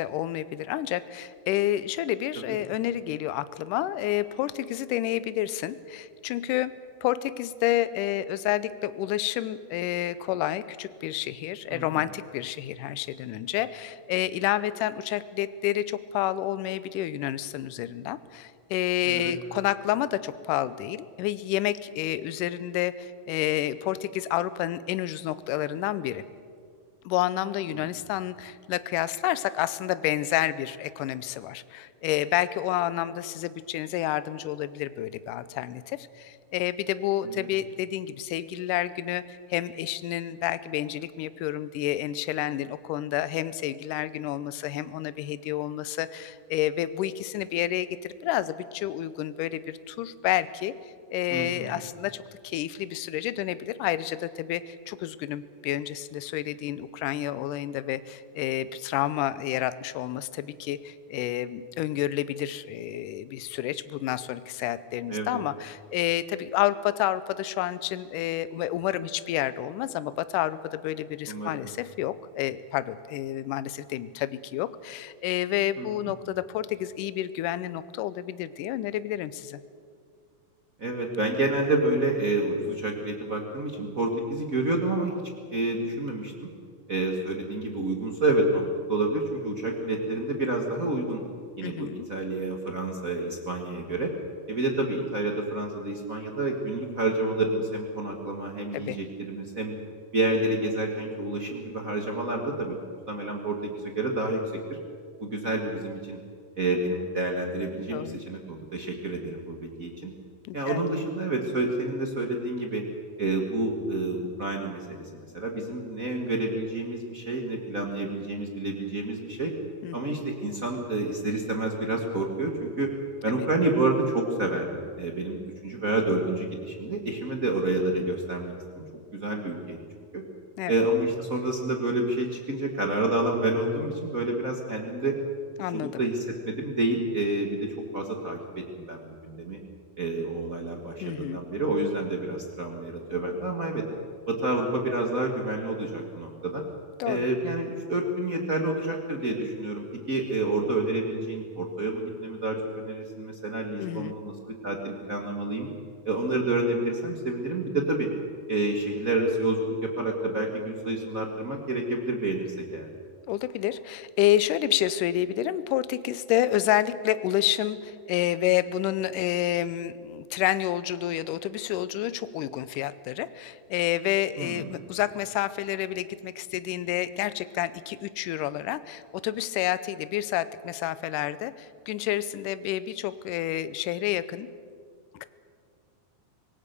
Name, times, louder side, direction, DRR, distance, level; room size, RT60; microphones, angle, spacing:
voice 1, 0.0-6.7 7.0-26.2 27.1-50.7 51.1-79.6 91.6-92.1 98.7-99.0 107.8-108.2 110.5-110.8 119.8-120.2 130.6-130.7 135.6-136.0 141.0-141.4 147.0-147.2 153.8-154.2 163.3-184.5 185.1-185.2, left 13 dB, 75° left, 15 dB, 2.1 m, -29 dB
voice 2, 51.3-51.8 65.1-65.4 71.3-71.6 75.8-76.1 80.8-85.1 85.5-86.5 86.9-91.2 91.6-94.1 94.5-99.7 100.1-102.8 103.1-104.4 104.7-104.8 105.2-106.2 106.6-110.1 110.5-112.8 113.2-119.5 119.9-122.9 123.2-128.8 129.1-129.8 130.1-130.2 130.7-135.2 135.7-139.6 140.0-143.9 144.3-146.6 147.1-155.7 156.0-158.1 158.5-162.4 162.7-162.9 174.4-174.7, right 2 dB, 45° right, 1 dB, 1.1 m, -29 dB
25.0 x 19.0 x 6.8 m, 2.1 s
omnidirectional pair, 4.1 m